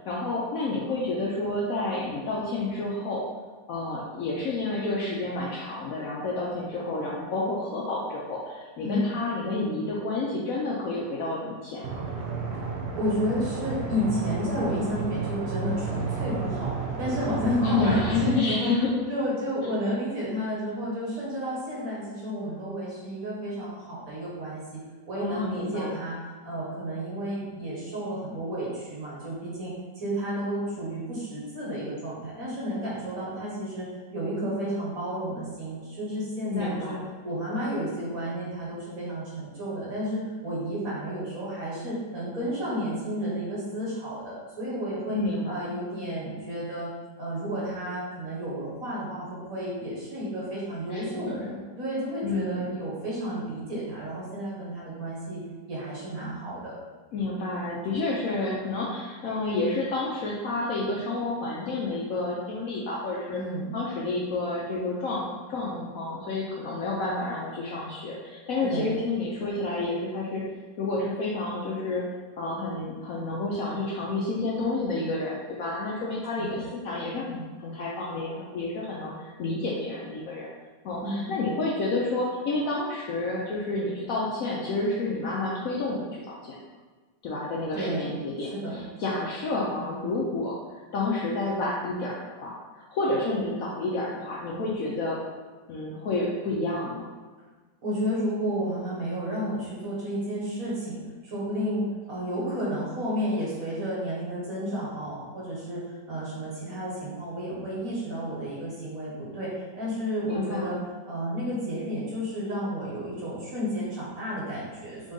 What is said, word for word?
然后那你会觉得说在你道歉之后，呃，也是因为这个时间蛮长的，然后在道歉之后，然后包括和好之后，你跟嗯。他、你跟姨的关系真的可以回到以前吗？我觉得是以前在我印象里面就真的纯粹不好，但是好像后来发现说，就就我能理解他了之后，就甚至到现在，其实我们都维持一个非常好的一个关系。我也能啊，理明白。解他，呃，可能因为也受了很多委屈嘛，就毕竟其实他都处于不识字的一个状态，但是能感受到他其实有一颗非常包容的心。甚至现在比如说明白。我妈妈有一些观念，她都是非常陈旧的，但是我姨反而有时候还是能跟上年轻人的一个思潮的。所以我也会，呃，明白。有点觉得，呃，如果他可能有文化的话，会不会也是一个非常优秀的是。人。对，就会觉得嗯。有非常理解他，然后现在跟他的关系也还是蛮好的。明白，的确是，可能，嗯，也是当时他的一个生活环境的一个经历吧，或者是嗯。当时的一个这个状状况，所以可能没有办法让他去上学。但是其实对。听你说起来也是他是如果是非常就是，呃，很很能够想要去尝试新鲜东西的一个人，对吧？那说明他的一个思想也是很很开放的，也很也是很能理解别人的一个人。嗯，那嗯。你会觉得说，因为当时就是你去道歉，其实是你妈妈推动你去道歉的嘛，对吧？在那个时间对，节点。是的。假设哈，如果当时再晚一点儿的话，或者是你早一点儿的话，你会觉得，嗯，会不一样吗？我觉得如果我妈妈没有让我去做这一件事情，说不定，呃，有可能后面也随着年龄的增长哦，或者是，呃，什么其他的情况，我也会意识到我的一个行为不对。但是我明白。觉得，呃，那个节点就是让我有一种瞬间长大的感觉，所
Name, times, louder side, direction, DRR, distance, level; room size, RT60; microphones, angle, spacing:
voice 1, 0.1-3.2 3.7-12.0 17.6-18.9 25.1-25.9 36.5-37.1 45.1-45.8 50.9-51.6 52.2-52.7 57.1-63.4 63.7-70.4 70.8-72.0 72.4-79.1 79.4-80.5 80.8-86.6 87.2-95.2 95.7-97.1 110.3-110.8, left 2 dB, 65° left, -4 dB, 0.9 m, -30 dB
sound 1, 11.8-18.4, right 4 dB, 70° right, 0.5 m, -32 dB
voice 2, 12.9-16.7 17.0-18.7 19.1-24.8 25.1-26.2 26.4-37.0 37.2-45.2 45.5-46.9 47.2-51.5 51.8-55.4 55.7-56.8 63.3-63.7 68.6-68.9 76.4-76.6 81.0-81.3 87.7-88.1 88.4-88.8 97.8-110.8 111.0-115.1, equal, 55° right, -7 dB, 1.8 m, -31 dB
3.8 x 3.6 x 3.8 m, 1.4 s
omnidirectional pair, 1.9 m